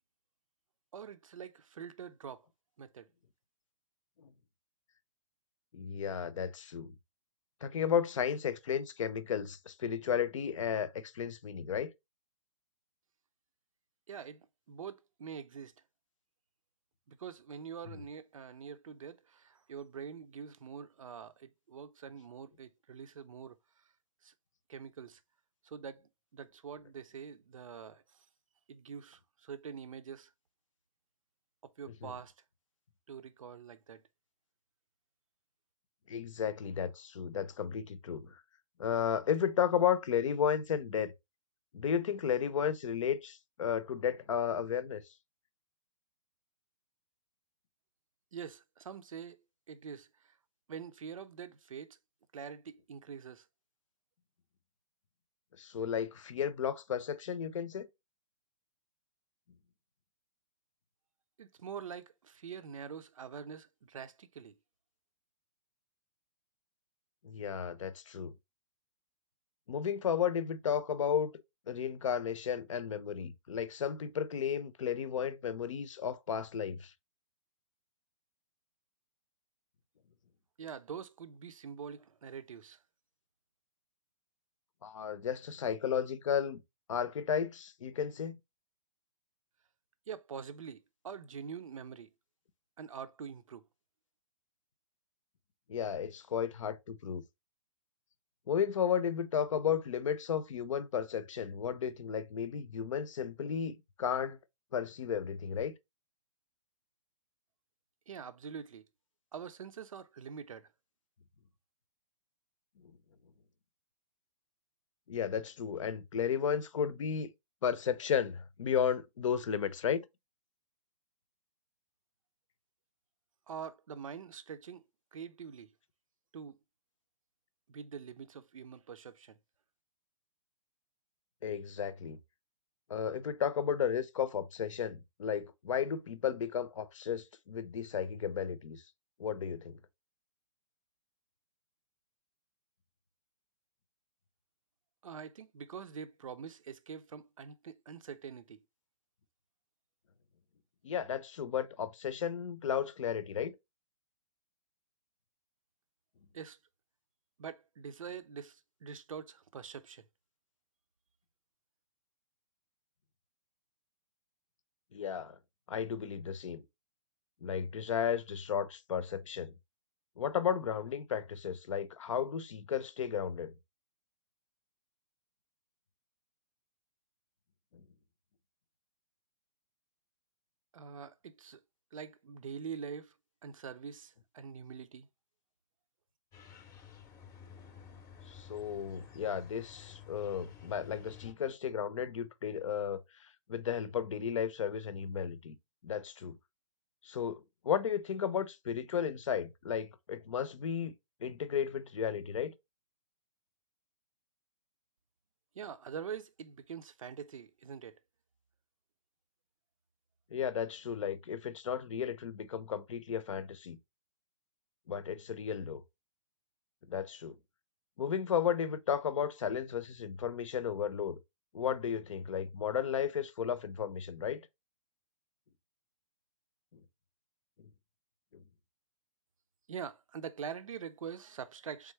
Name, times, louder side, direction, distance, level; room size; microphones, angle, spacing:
voice 1, 0.9-2.4 2.8-3.1 14.1-15.7 17.1-23.6 24.2-24.3 24.7-25.2 25.6-28.2 28.7-30.3 31.8-32.3 33.1-34.0 48.3-49.4 49.7-50.4 50.7-52.0 52.3-53.5 61.4-64.5 80.6-82.8 90.1-92.1 92.8-93.6 108.1-108.9 109.3-110.7 123.5-124.8 125.1-125.7 126.3-126.6 127.7-129.4 145.0-148.6 156.3-156.6 157.4-160.1 180.7-181.6 181.9-183.1 183.4-185.1 205.6-208.0 229.7-231.9, right 7 dB, 75° right, 0.6 m, -45 dB
voice 2, 5.7-6.9 7.6-11.9 32.0-32.1 36.1-38.4 38.8-41.1 41.7-45.0 55.6-57.9 67.2-68.3 69.7-71.3 71.7-76.9 84.8-86.6 86.9-88.4 95.7-97.2 98.5-104.4 104.7-105.7 115.1-117.3 117.6-120.1 131.4-132.2 132.9-138.8 139.2-139.8 150.8-153.5 164.9-165.4 165.7-166.6 167.4-169.5 170.2-173.5 188.3-195.6 195.8-196.4 197.0-200.9 201.2-202.5 210.3-213.8 214.9-215.8 216.9-217.4 218.0-221.2 221.5-224.4 226.7-226.8 228.3-228.4, left 8 dB, 65° left, 0.6 m, -33 dB
sound 1, 186.3-191.3, left 8 dB, 20° left, 0.7 m, -52 dB
3.7 x 3.5 x 3.1 m
hypercardioid pair, 130°, 17 cm